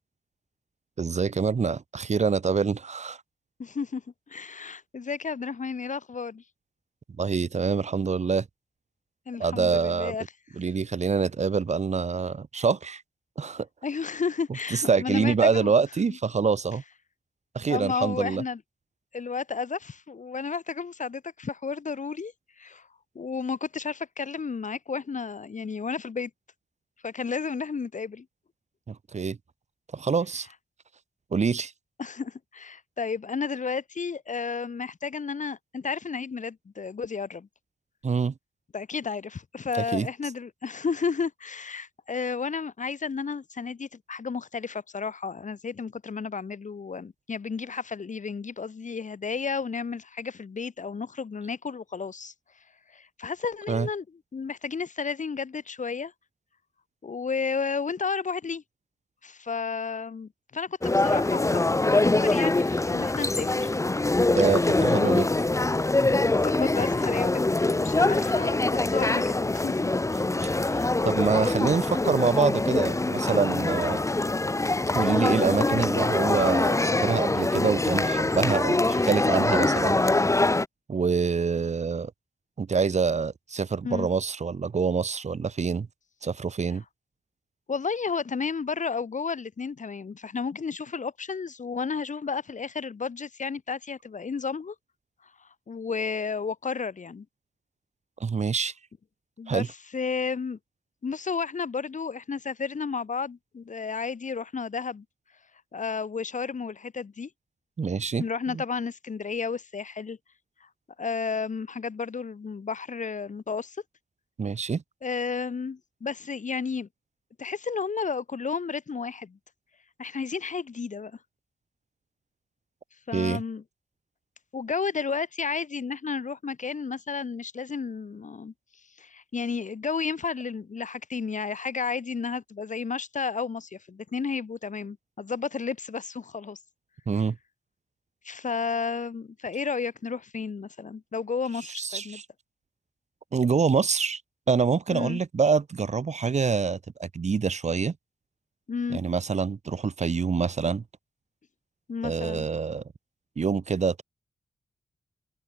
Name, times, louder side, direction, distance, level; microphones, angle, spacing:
voice 1, 1.0-3.2 7.2-8.5 9.4-10.1 10.6-13.0 13.4-13.7 14.7-16.8 17.5-18.4 28.9-29.4 29.9-30.5 31.3-31.7 38.0-38.3 39.9-40.1 53.7-53.9 64.3-65.3 70.4-70.6 71.0-74.0 74.9-80.0 80.9-82.1 82.6-85.9 86.2-86.8 98.2-98.7 99.5-99.7 107.8-108.6 114.4-114.8 123.1-123.4 137.1-137.4 141.7-142.2 143.3-144.2 144.5-147.9 148.9-150.8 152.0-152.8 153.4-154.0, right 5 dB, 45° right, 0.8 m, -26 dB
voice 2, 3.6-4.0 4.3-6.4 9.3-10.2 13.8-15.7 17.7-18.6 19.1-22.3 22.6-22.9 23.1-26.3 27.0-28.2 32.0-37.5 38.7-52.3 52.9-54.0 54.3-56.1 57.0-58.6 59.2-61.6 61.9-63.7 66.2-69.9 70.7-70.9 83.8-84.1 87.7-94.7 95.4-97.2 99.4-99.6 99.9-100.6 101.0-105.0 105.7-107.3 108.2-110.2 110.6-110.7 111.0-113.8 115.0-116.9 117.4-119.4 120.0-121.2 123.1-123.6 124.5-128.5 129.0-136.6 137.1-137.2 138.2-142.2 144.9-145.2 148.7-149.0 151.9-152.5, left 5 dB, 50° left, 1.3 m, -32 dB
sound 1, 60.8-80.6, left 2 dB, 20° left, 0.9 m, -24 dB
cardioid pair, 75°, 16 cm